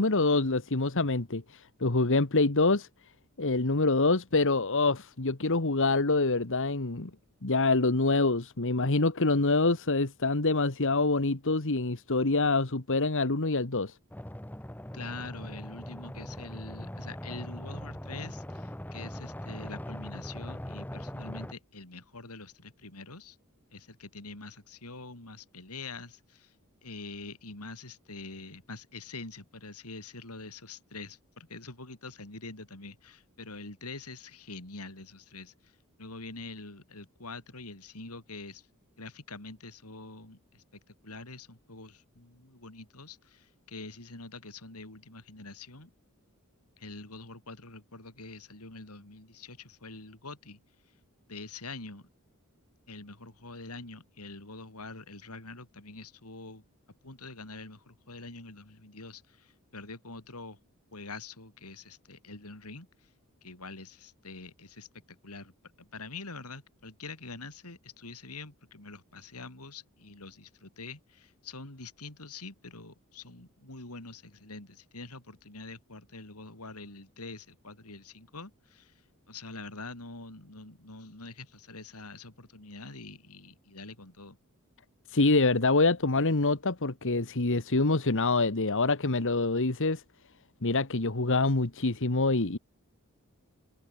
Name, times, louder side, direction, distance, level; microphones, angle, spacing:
voice 1, 0.0-2.9 3.4-7.1 7.4-13.9 85.1-90.0 90.6-92.6, left 3 dB, 60° left, 1.7 m, -26 dB
sound 1, 14.1-21.5, equal, 10° left, 1.2 m, -40 dB
voice 2, 14.9-23.4 23.7-26.5 26.8-38.7 39.0-40.6 41.0-45.9 46.8-50.6 51.3-52.1 52.9-56.6 57.0-60.6 60.9-63.1 63.4-78.9 79.3-84.4, left 3 dB, 80° left, 4.2 m, -45 dB
head